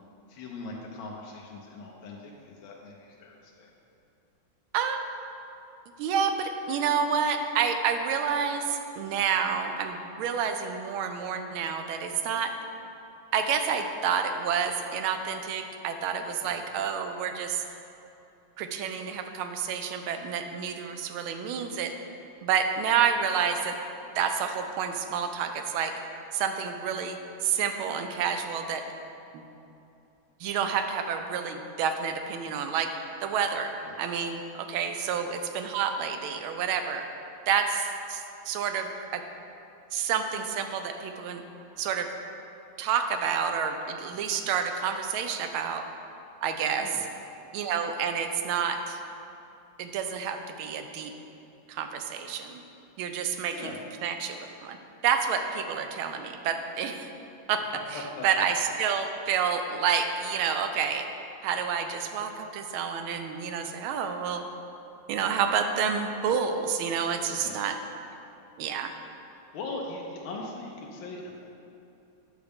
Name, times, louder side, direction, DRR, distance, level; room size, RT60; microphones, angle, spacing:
voice 1, 0.3-3.7 16.6-16.7 33.8-33.9 34.8-35.3 46.8-47.0 53.2-53.8 57.9-58.2 67.4-67.7 69.5-71.3, left 3 dB, 75° left, -2 dB, 1.5 m, -40 dB
voice 2, 4.7-5.0 6.0-12.5 13.3-17.6 18.6-21.9 22.4-23.8 24.1-25.9 26.3-28.8 29.3-29.4 30.4-32.9 33.2-33.7 34.0-37.0 37.5-39.2 39.9-41.4 41.8-42.1 42.8-45.8 46.4-47.0 47.5-49.0 49.8-51.1 51.7-52.6 53.0-53.7 54.0-54.8 55.0-57.1 57.5-57.6 57.9-61.1 61.4-64.4 65.1-67.7 68.6-69.0, right 7 dB, 85° right, 6 dB, 1.4 m, -29 dB
8.2 x 6.4 x 3.5 m, 2.7 s
omnidirectional pair, 2.2 m